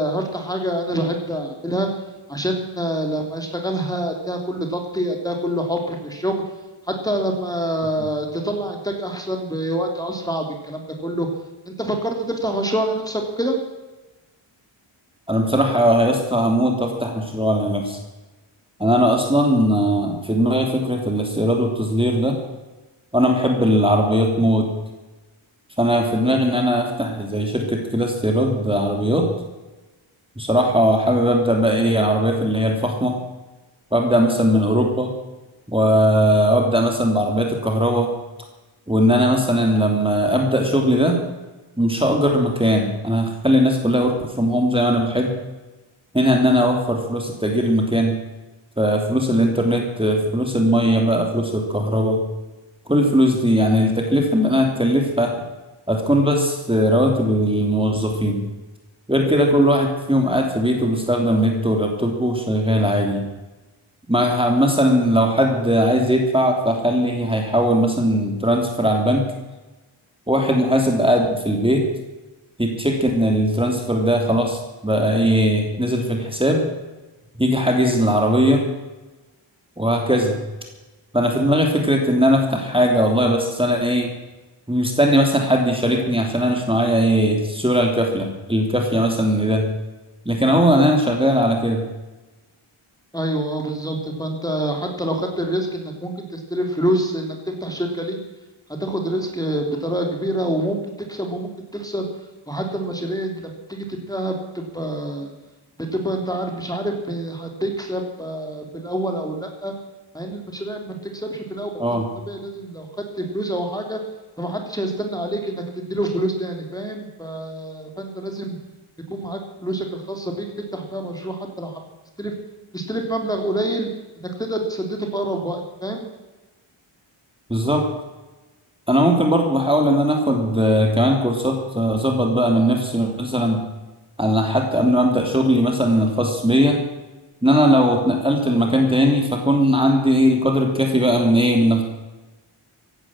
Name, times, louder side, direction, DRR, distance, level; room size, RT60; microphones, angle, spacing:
voice 1, 0.0-1.9 2.3-6.4 6.9-11.3 11.8-13.6 93.1-98.2 98.7-100.8 101.1-102.1 102.5-105.3 105.8-109.7 110.1-112.0 112.3-114.0 114.4-118.6 119.1-120.5 120.7-121.8 122.2-122.3 122.7-123.9 124.4-126.0, right 1 dB, 5° left, 2 dB, 3.3 m, -26 dB
voice 2, 15.3-18.0 18.8-22.4 23.1-24.7 25.8-29.3 30.4-33.2 33.9-35.1 35.7-38.1 38.9-41.2 41.8-45.3 46.1-48.1 48.8-52.2 52.9-55.3 55.9-58.4 59.1-63.3 64.1-69.3 70.3-71.8 72.6-76.6 77.4-78.6 79.8-80.4 81.1-84.1 84.7-89.7 90.2-91.8 111.8-112.0 127.5-127.9 128.9-133.6 134.2-136.8 137.4-141.8, equal, 10° right, 2 dB, 3.1 m, -19 dB
16.5 x 11.0 x 7.5 m, 1.1 s
wide cardioid pair, 55°, 49 cm